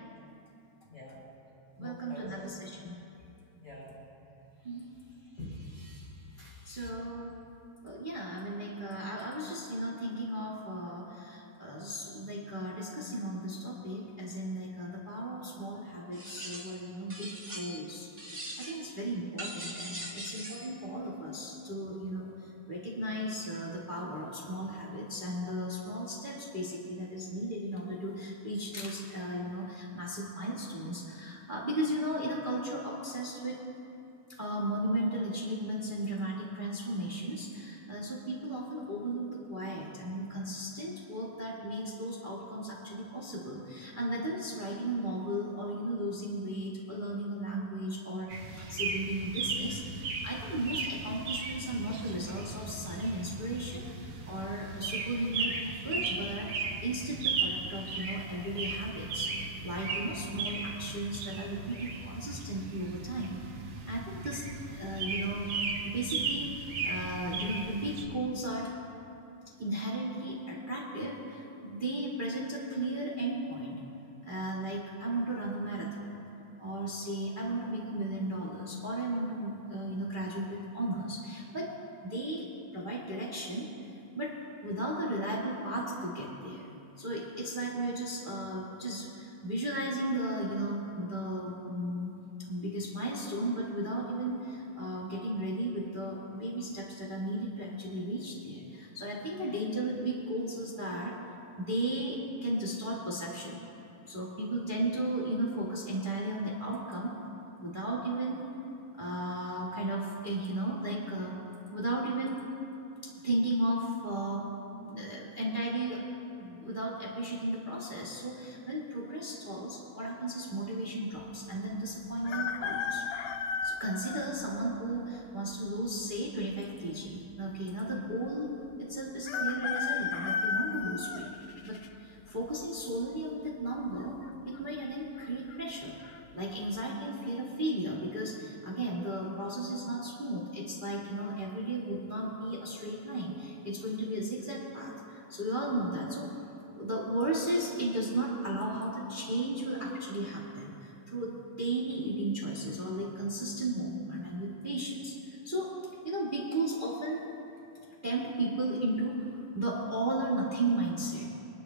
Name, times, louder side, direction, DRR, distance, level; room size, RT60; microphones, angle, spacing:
voice 1, 0.9-1.3 1.8-2.6 3.6-4.0 4.6-6.9 125.2-125.3, left 1 dB, 30° left, -8 dB, 3.3 m, -46 dB
voice 2, 1.8-3.0 4.6-4.8 6.6-7.4 7.8-33.6 34.4-48.3 48.6-59.3 59.6-63.4 63.8-64.4 64.7-65.5 65.8-68.7 69.6-73.8 74.3-76.2 76.6-81.7 82.0-82.4 82.7-83.7 84.1-84.3 84.6-86.7 87.0-92.1 92.5-101.1 101.7-103.6 104.0-107.1 107.6-108.4 109.0-111.4 111.7-112.4 113.2-114.4 114.8-116.0 116.3-123.0 123.6-128.5 128.8-131.3 131.6-134.1 134.4-135.9 136.3-146.3 146.7-155.7 156.0-157.3 158.0-159.3 159.5-161.3, right 1 dB, 40° right, -4 dB, 0.7 m, -35 dB
sound 1, 16.1-16.8 17.1-17.9 18.2-18.9 19.4-20.7, right 1 dB, 10° right, 1.3 m, -42 dB
sound 2, 48.3-68.0, right 4 dB, 85° right, 3.2 m, -36 dB
sound 3, 122.2-124.3 124.9-125.0 126.1-126.8 127.1-127.2 127.3-127.4 129.3-131.9 132.4-132.8 133.9-134.3 134.5-134.6 135.2-135.6 136.0-136.2, left 6 dB, 80° left, 1.6 m, -34 dB
24.5 x 11.5 x 2.2 m, 2.7 s
omnidirectional pair, 3.6 m